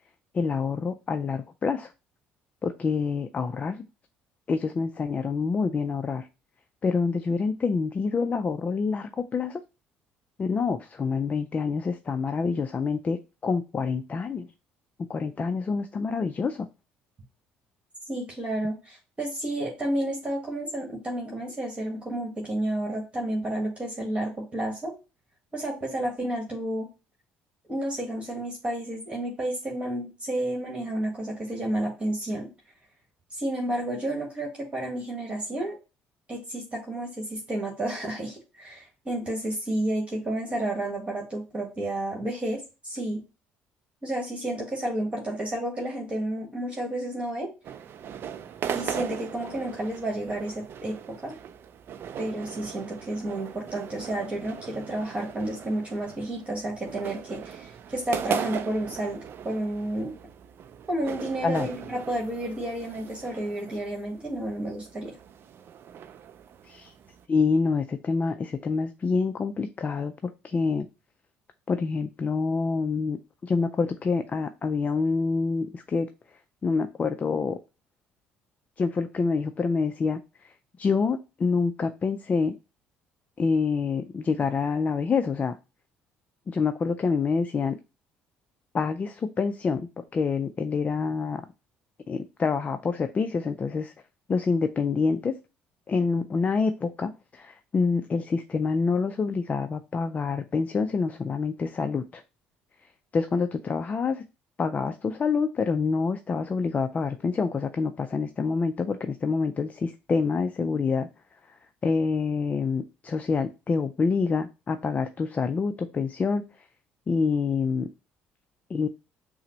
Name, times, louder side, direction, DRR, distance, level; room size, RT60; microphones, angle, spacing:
voice 1, 0.3-1.9 2.6-3.8 4.5-6.3 6.8-9.6 10.4-14.5 15.1-16.7 61.4-61.7 66.7-66.9 67.3-70.9 71.7-76.1 76.6-77.6 78.8-80.2 80.8-82.5 83.4-85.6 86.5-87.8 88.7-91.4 92.1-93.9 94.3-95.4 95.9-102.2 103.1-104.2 104.6-111.1 111.8-116.4 117.1-117.9 118.7-118.9, left 4 dB, 30° left, 8 dB, 0.3 m, -27 dB
voice 2, 18.1-24.9 25.5-26.9 27.7-32.5 33.3-35.8 36.3-43.2 44.0-47.5 48.7-50.9 51.2-51.3 52.2-60.1 60.9-65.1, right 1 dB, 25° right, -1 dB, 1.4 m, -31 dB
sound 1, 47.6-67.2, right 8 dB, 55° right, 0.4 m, -39 dB
5.6 x 2.0 x 3.0 m, 0.30 s
supercardioid pair, 70°, 5 cm